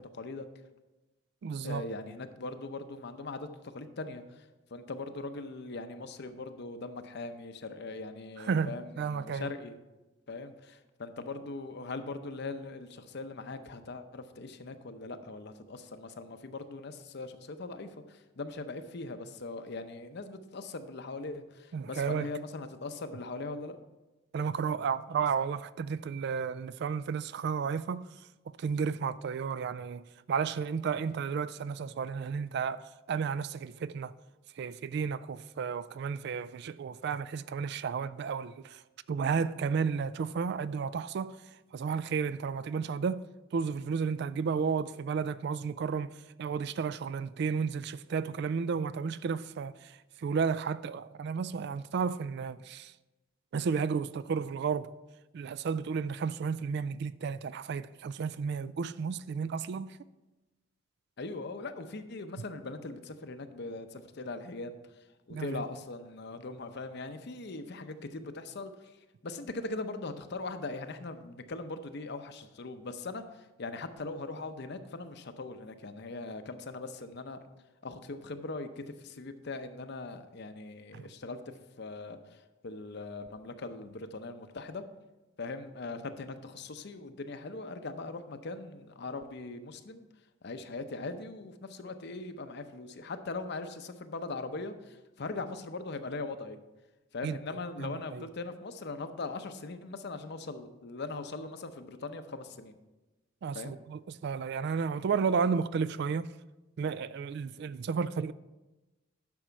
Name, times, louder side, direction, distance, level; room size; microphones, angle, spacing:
voice 1, 0.1-0.5 1.6-4.4 4.7-9.8 10.3-23.8 61.2-64.8 65.3-68.9 69.2-77.4 77.8-81.4 81.8-84.8 85.4-90.1 90.4-96.6 97.1-102.7 103.5-103.8, left 3 dB, 55° left, 0.7 m, -40 dB
voice 2, 1.4-1.8 8.4-9.5 21.7-22.3 24.3-28.1 28.6-34.1 34.6-38.8 39.1-41.4 41.7-43.2 43.5-46.1 46.4-52.9 53.5-54.9 55.3-60.0 65.3-65.6 80.9-81.1 97.2-97.4 97.8-98.2 103.4-106.3 106.8-108.3, right 6 dB, 55° right, 0.3 m, -32 dB
10.5 x 6.2 x 4.5 m
head